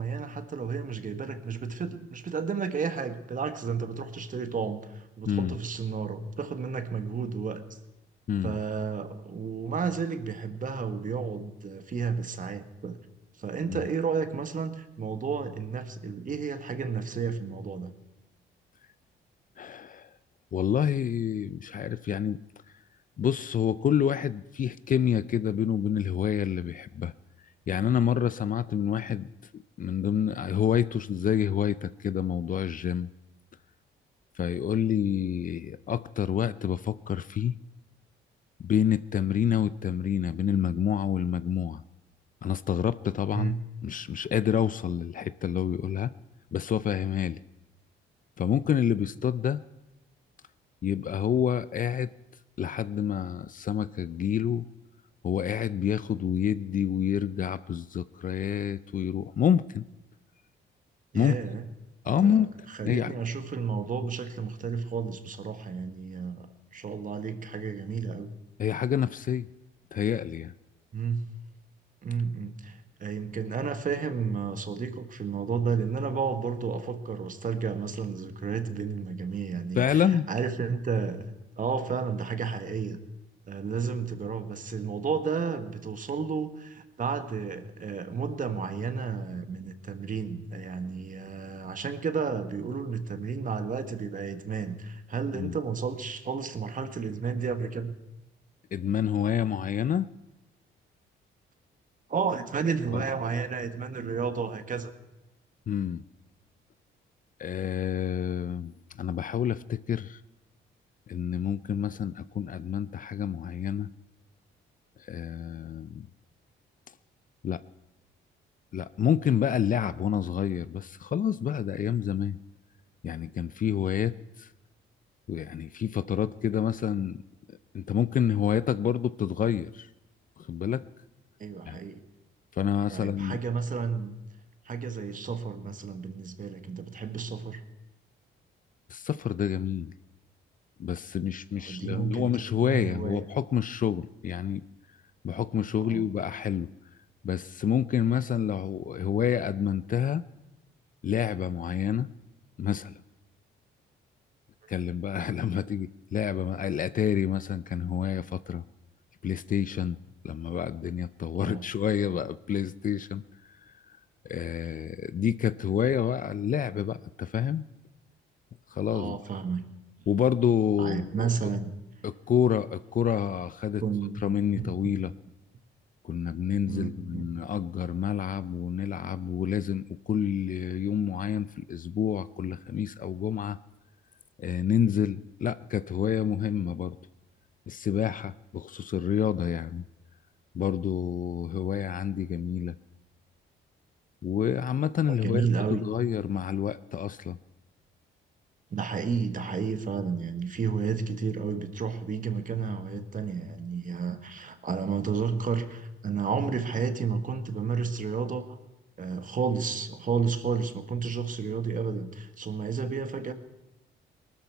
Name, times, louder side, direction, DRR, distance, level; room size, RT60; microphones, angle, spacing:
voice 1, 0.0-7.6 8.4-13.0 13.4-17.9 43.3-43.6 61.1-61.7 62.0-62.4 62.8-66.5 66.7-68.3 70.9-71.3 72.0-83.0 83.5-97.9 102.1-104.9 131.4-132.0 132.9-134.2 134.6-137.6 141.6-142.3 142.6-143.2 145.8-146.1 161.3-161.7 168.9-169.6 170.8-171.7 173.8-174.2 174.5-174.9 176.7-177.3 195.2-195.8 198.7-208.6 209.0-213.3, right 6 dB, 40° right, 10 dB, 1.5 m, -32 dB
voice 2, 5.3-5.6 8.3-8.6 13.7-13.8 19.6-20.1 20.5-22.4 23.2-27.1 27.7-29.3 29.5-33.1 34.4-37.6 38.6-41.8 42.4-43.6 43.8-46.1 46.5-47.4 48.4-49.6 50.8-52.1 52.6-54.7 55.2-59.9 61.1-61.4 62.0-62.6 62.8-63.1 68.6-69.5 69.9-70.5 79.8-80.3 95.3-95.5 98.7-100.1 102.9-103.0 105.7-106.0 107.4-110.2 111.1-113.9 115.0-116.1 117.4-117.6 118.7-122.4 123.0-124.5 125.3-127.2 127.5-129.9 130.4-130.9 131.7-131.8 132.5-133.4 138.9-139.9 140.8-144.6 145.2-146.7 147.2-150.2 151.0-152.1 152.6-153.0 154.7-158.6 159.2-160.0 160.2-163.2 163.7-163.8 164.2-167.7 168.7-169.2 170.1-171.3 172.0-173.8 174.2-175.1 176.0-183.6 184.4-187.0 187.7-189.8 190.5-192.8 194.2-197.4, left 9 dB, 45° left, 17 dB, 0.5 m, -28 dB
19.0 x 13.0 x 4.6 m, 0.99 s
cardioid pair, 90°, 20 cm